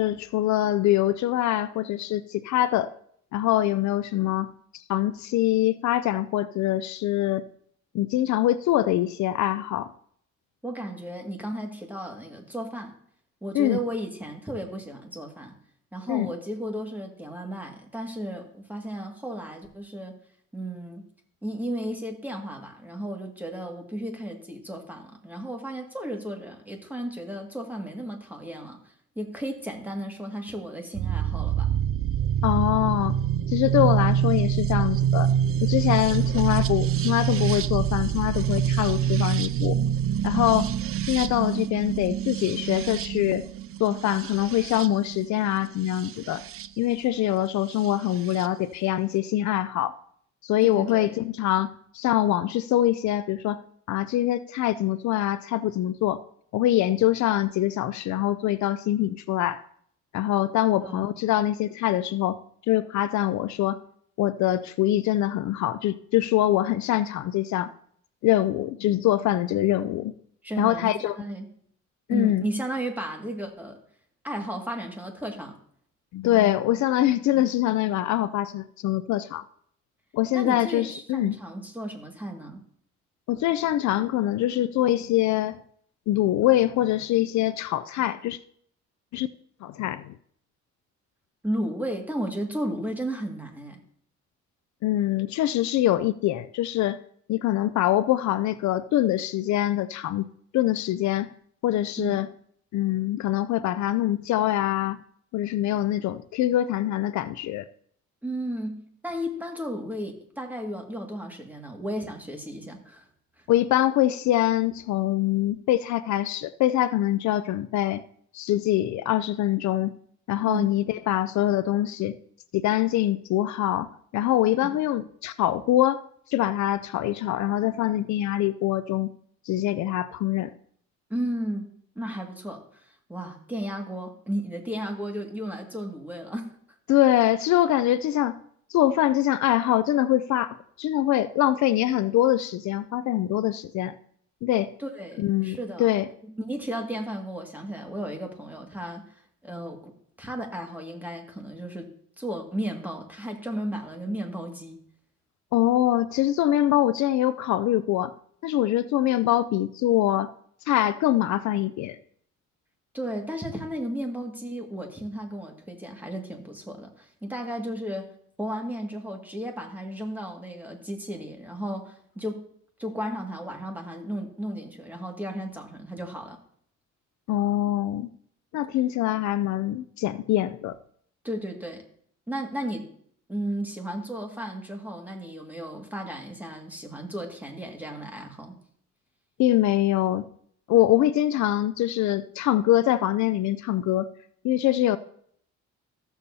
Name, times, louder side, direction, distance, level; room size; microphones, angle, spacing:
voice 1, 0.0-2.9 3.3-7.4 7.9-9.9 13.5-13.8 16.1-16.3 32.4-33.2 33.5-35.3 35.6-39.8 40.2-40.7 41.1-43.5 43.8-46.4 46.8-50.0 50.4-53.6 53.9-56.2 56.5-59.6 60.1-62.4 62.7-63.8 64.2-67.7 68.2-70.1 70.6-71.2 72.1-72.5 76.1-79.4 80.1-81.4 83.3-85.6 86.1-88.4 89.1-89.3 89.6-90.1 94.8-97.0 97.3-100.2 100.5-101.3 101.6-102.3 102.7-105.0 105.3-107.6 113.5-118.0 118.3-119.9 120.3-122.2 122.5-123.9 124.1-126.0 126.3-129.1 129.5-130.5 136.9-138.4 138.7-143.9 144.4-144.7 145.2-146.1 155.5-158.1 158.4-160.3 160.7-162.0 177.3-178.1 178.5-180.8 189.4-190.3 190.7-194.1 194.4-195.0, left 13 dB, 70° left, 0.4 m, -24 dB
voice 2, 10.6-12.9 13.4-15.5 15.9-20.1 20.5-21.1 21.4-31.7 50.6-51.2 60.8-61.1 70.4-71.5 72.1-73.8 74.2-75.6 80.3-82.6 91.4-93.8 102.0-102.2 108.2-113.1 120.4-120.6 124.6-124.7 131.1-136.5 144.8-145.9 146.3-149.9 150.2-151.9 152.2-154.8 162.9-168.1 168.4-172.4 172.8-176.4 181.2-181.8 182.3-182.9 183.3-188.6, equal, 5° right, 1.9 m, -34 dB
sound 1, 30.9-46.7 47.8-48.5, right 9 dB, 45° right, 0.5 m, -26 dB
15.0 x 7.0 x 2.7 m
cardioid pair, 90°, 30 cm